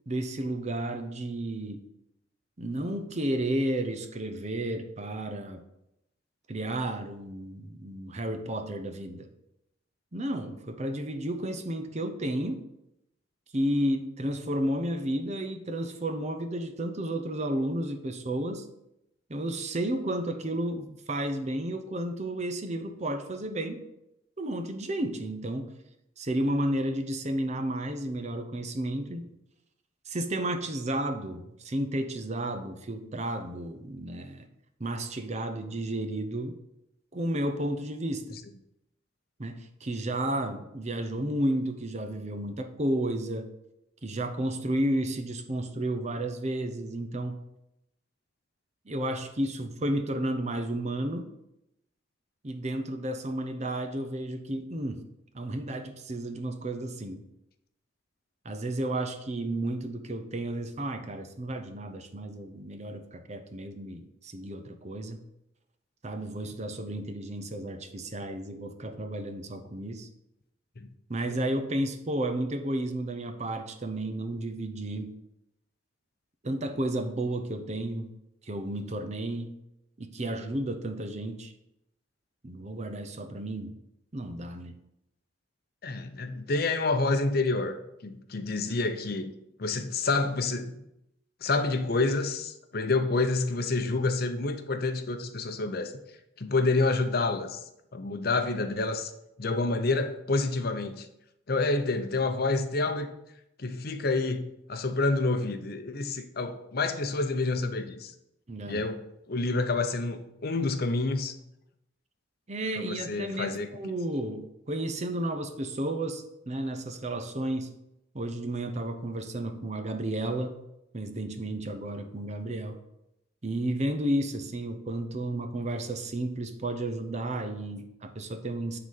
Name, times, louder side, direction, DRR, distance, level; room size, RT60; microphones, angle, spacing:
voice 1, 0.1-1.8 2.6-5.6 6.5-9.3 10.1-12.6 13.5-18.7 19.3-23.8 24.4-25.7 26.2-29.3 30.1-34.5 34.8-36.6 37.1-38.4 39.4-43.5 44.0-47.4 48.9-51.3 52.4-55.0 55.3-57.3 58.4-65.2 66.0-70.1 71.1-75.2 76.4-78.2 78.4-79.6 80.0-81.5 82.4-83.8 84.1-84.7 108.5-108.8 112.5-117.7 118.1-120.6 120.9-122.8 123.4-128.8, right 1 dB, 35° right, 7 dB, 0.8 m, -32 dB
voice 2, 85.8-87.8 88.0-89.3 89.6-90.8 91.4-96.0 96.4-97.6 97.9-99.1 99.4-101.1 101.5-103.1 103.6-108.1 108.7-111.3 112.8-113.7, left 3 dB, 55° left, 8 dB, 0.7 m, -28 dB
9.3 x 4.0 x 5.7 m, 0.84 s
head